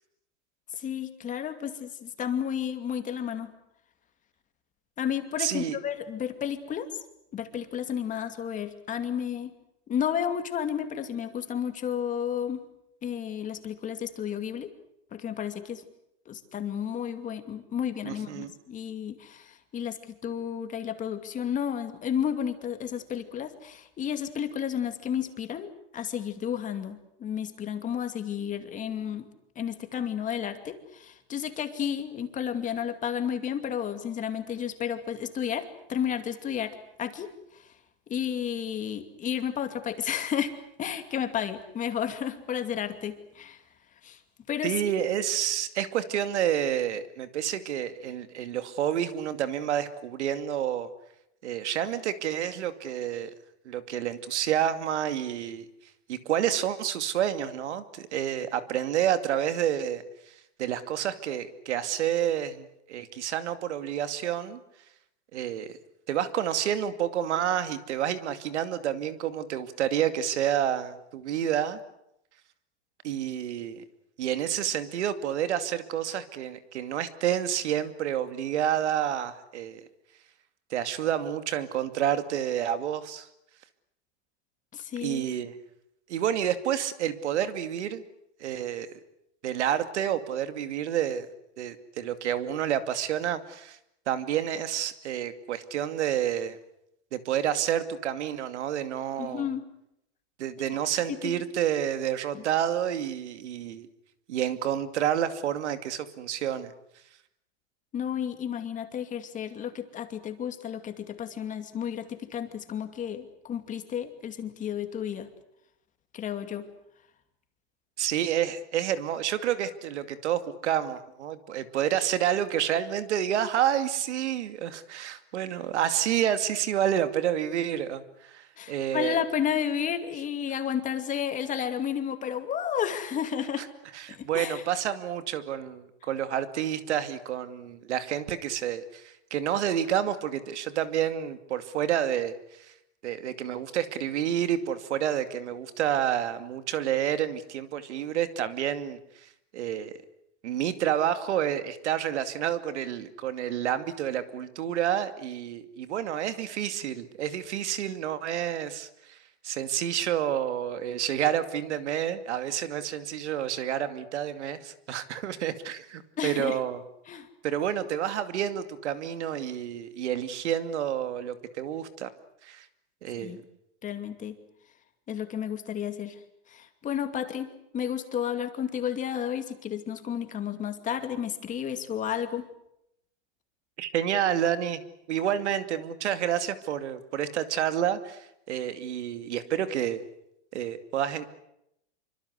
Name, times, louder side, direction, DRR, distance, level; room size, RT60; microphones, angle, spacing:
voice 1, 0.7-3.5 5.0-6.9 7.3-9.5 9.9-12.6 13.0-14.7 15.1-15.8 16.3-29.3 29.6-37.3 37.6-37.7 38.1-40.5 40.8-43.6 44.0-44.2 44.5-44.7 84.7-85.2 99.2-99.6 100.7-100.8 101.1-101.4 102.3-102.4 107.9-115.3 116.1-116.6 128.6-133.6 134.1-134.6 166.2-166.6 167.1-167.3 173.2-173.4 173.8-174.4 175.1-176.1 176.5-182.4, left 9 dB, 20° left, 8 dB, 2.5 m, -32 dB
voice 2, 5.4-5.8 18.0-18.5 44.6-50.9 51.4-53.3 53.6-55.6 56.1-60.3 60.6-64.6 65.3-65.7 66.1-71.8 73.0-73.8 74.2-79.8 80.7-83.3 85.0-85.5 86.1-88.0 88.4-88.9 89.4-91.3 91.6-93.8 94.1-96.6 97.1-99.5 100.4-103.9 104.3-106.7 118.0-129.2 133.6-133.7 133.9-142.7 143.0-149.0 149.5-149.9 150.4-159.2 159.4-166.8 167.4-172.1 172.4-172.7 173.0-173.4 183.8-184.8 185.1-190.0 190.5-191.3, right 10 dB, 80° right, 10 dB, 2.5 m, -29 dB
26.5 x 24.5 x 8.1 m, 0.79 s
supercardioid pair, 150°, 34 cm